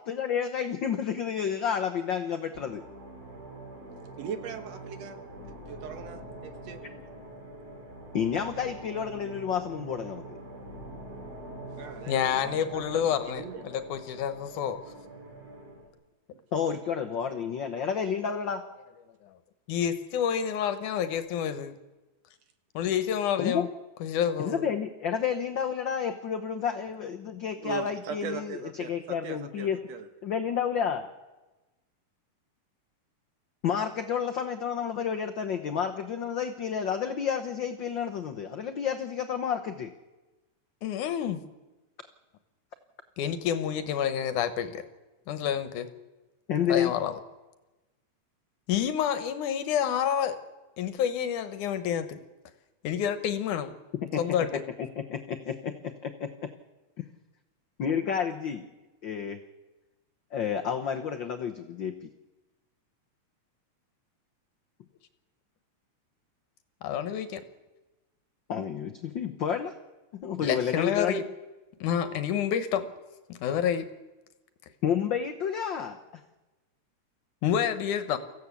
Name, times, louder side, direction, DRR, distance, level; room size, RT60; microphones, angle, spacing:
voice 1, 0.1-2.8 8.1-10.2 16.5-18.6 23.4-23.7 24.4-29.8 30.2-31.1 33.6-39.9 46.5-46.9 54.0-54.2 54.8-56.3 57.8-58.7 59.0-59.4 60.3-61.9 68.5-69.7 70.1-71.2 74.8-76.2, left 7 dB, 65° left, 5 dB, 1.1 m, -30 dB
sound 1, 2.5-15.9, right 2 dB, 90° right, 7.0 m, -44 dB
voice 2, 4.2-5.2 5.5-6.8 11.8-13.6 27.6-30.1, right 6 dB, 65° right, 8 dB, 2.4 m, -40 dB
voice 3, 12.1-14.8 19.7-21.8 22.7-23.7 24.0-24.7 40.8-41.4 43.2-44.8 45.3-45.9 46.7-47.2 48.7-50.4 50.8-52.2 52.8-53.7 54.2-54.6 66.8-67.4 70.4-71.2 71.8-72.9 73.3-73.9 77.4-78.2, left 9 dB, 85° left, 11 dB, 2.7 m, -28 dB
24.0 x 15.5 x 8.4 m, 1.1 s
omnidirectional pair, 3.4 m